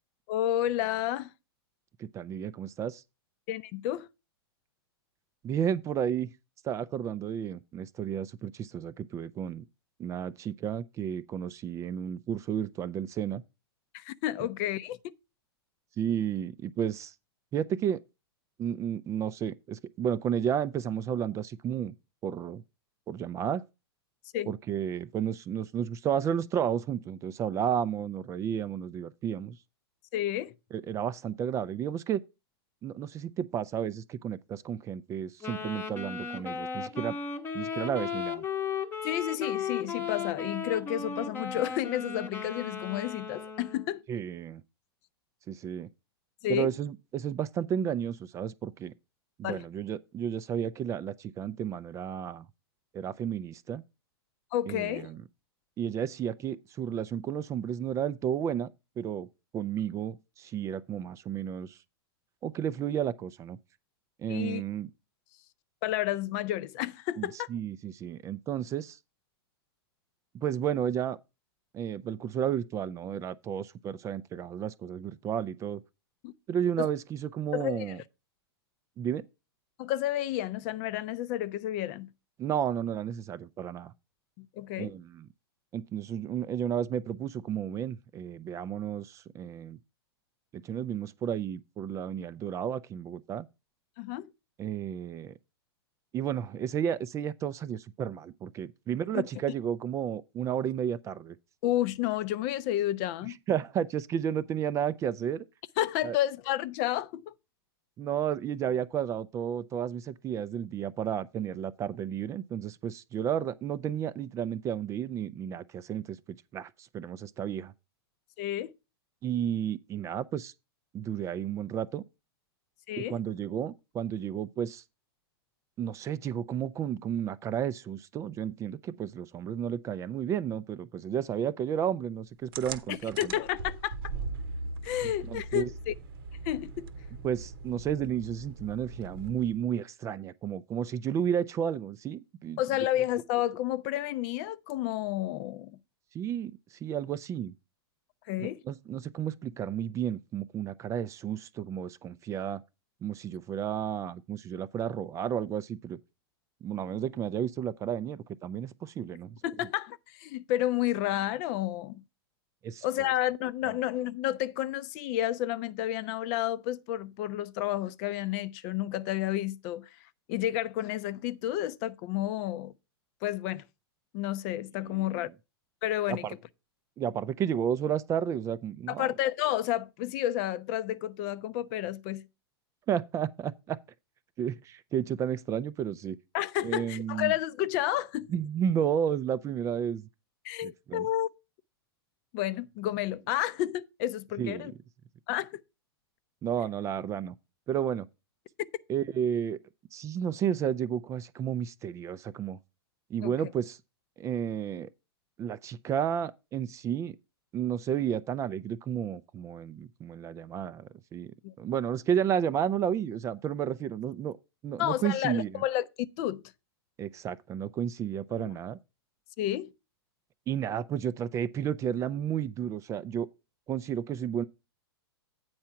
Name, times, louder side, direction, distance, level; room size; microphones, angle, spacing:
voice 1, 0.3-1.3 3.5-4.1 13.9-15.0 24.3-24.5 30.1-30.5 39.0-44.0 46.4-46.7 49.4-49.6 54.5-55.1 64.3-64.6 65.8-67.5 76.2-76.3 76.8-76.9 77.5-78.0 79.8-82.1 84.4-84.9 94.0-94.3 99.1-99.3 101.6-103.4 105.8-107.3 118.4-118.7 122.9-123.2 132.9-133.9 134.8-135.9 136.4-136.7 142.6-145.8 148.3-148.6 159.4-162.0 162.8-169.9 170.3-172.7 173.2-173.6 174.1-175.3 175.8-176.2 179.0-182.3 186.3-188.3 190.4-191.3 192.3-194.7 195.3-195.6 203.2-203.3 211.4-211.5 214.8-216.4 218.4-218.5 219.4-219.7, left 13 dB, 45° left, 0.5 m, -31 dB
voice 2, 2.0-3.0 5.4-6.3 6.6-9.7 10.0-13.4 16.0-17.1 17.5-18.0 18.6-21.9 22.2-22.6 23.1-23.6 24.5-29.6 30.7-32.2 32.8-37.2 37.5-38.4 44.1-44.6 45.5-45.9 46.5-48.9 49.4-52.5 52.9-53.8 54.7-55.2 55.8-58.7 59.0-59.3 59.5-61.8 62.4-63.6 64.2-64.9 67.2-69.0 70.3-71.2 71.7-75.8 76.5-78.0 79.0-79.3 82.4-83.9 84.8-85.3 85.7-89.8 90.5-93.5 94.6-95.4 96.1-101.4 103.5-105.4 106.0-106.2 108.0-117.7 119.2-120.5 120.9-122.0 123.0-124.8 125.8-133.4 135.0-135.7 137.2-142.6 146.1-147.5 148.4-152.6 153.0-156.0 156.6-159.4 162.6-163.1 174.8-175.1 176.1-176.3 177.0-179.1 182.9-183.8 184.4-186.2 186.6-187.3 188.3-190.1 190.6-191.1 194.4-194.7 196.4-197.3 197.7-198.1 198.9-199.6 199.9-202.6 203.1-203.8 204.2-204.9 205.4-207.2 207.5-214.4 214.6-215.6 217.0-218.8 220.5-223.3 223.7-224.4, right 9 dB, 20° right, 0.4 m, -32 dB
Wind instrument woodwind instrument, 35.4-43.9, left 6 dB, 15° left, 0.9 m, -35 dB
sound 1, 132.5-139.7, right 3 dB, 65° right, 0.9 m, -40 dB
8.6 x 4.5 x 5.7 m
hypercardioid pair, 115°, 13 cm